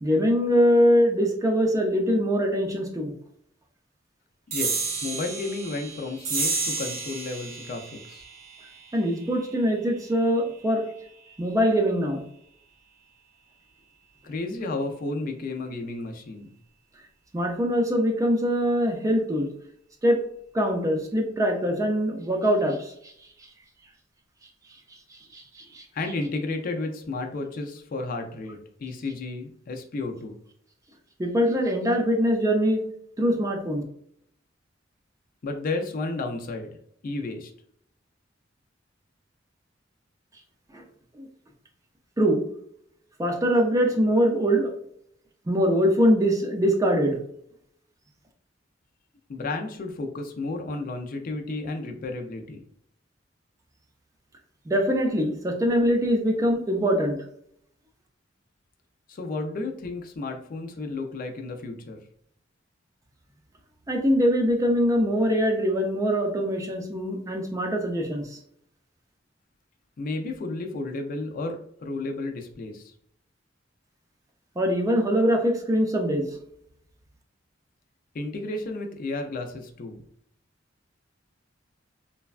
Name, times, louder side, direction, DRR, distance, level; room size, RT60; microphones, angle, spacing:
voice 1, 0.0-3.1 8.9-10.8 11.4-12.2 17.3-19.5 20.0-20.2 20.5-22.9 25.3-25.8 31.2-32.8 33.2-33.8 40.7-40.8 41.2-41.3 42.2-42.4 43.2-44.7 45.5-47.2 54.7-57.2 63.9-68.4 74.6-76.3, equal, 15° right, 3 dB, 0.4 m, -23 dB
voice 2, 4.5-8.2 14.2-16.5 25.9-30.4 35.4-36.8 37.0-37.5 49.3-52.6 59.1-62.0 70.0-72.9 78.1-80.0, left 2 dB, 45° left, 4 dB, 0.4 m, -32 dB
sound 1, 4.5-11.4, right 4 dB, 80° right, 0.6 m, -33 dB
3.2 x 2.2 x 2.3 m, 0.69 s
head